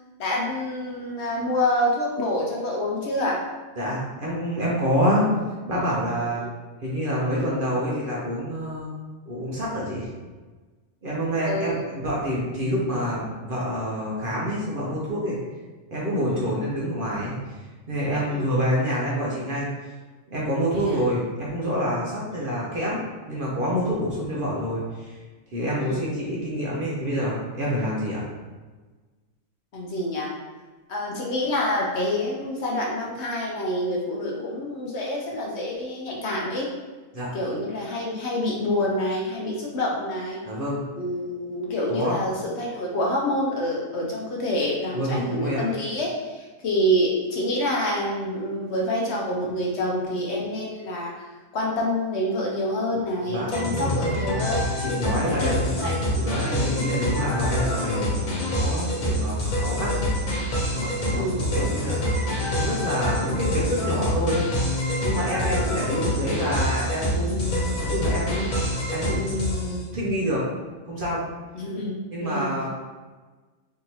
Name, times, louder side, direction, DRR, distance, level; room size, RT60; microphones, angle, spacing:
voice 1, 0.2-3.4 11.4-11.8 16.3-16.4 18.3-18.5 20.7-21.1 25.8-26.0 29.7-30.3 30.9-36.7 37.3-40.4 41.0-51.2 51.5-54.6 54.9-55.9 61.1-61.5 65.4-65.7 71.5-72.5, left 1 dB, 65° left, -2 dB, 0.8 m, -27 dB
voice 2, 3.8-5.3 5.7-6.4 6.8-8.9 9.3-10.1 11.0-15.4 15.9-19.7 20.3-23.0 23.3-25.2 25.5-28.3 37.1-37.3 40.4-40.8 41.9-42.2 44.9-45.6 53.2-54.0 54.8-60.0 60.7-62.0 62.5-64.5 65.0-68.6 68.9-70.5 70.9-71.3 72.1-72.7, equal, 50° right, -5 dB, 0.7 m, -27 dB
sound 1, 53.5-69.8, equal, 85° left, 1.3 m, -26 dB
3.5 x 2.9 x 2.7 m, 1.3 s
omnidirectional pair, 1.4 m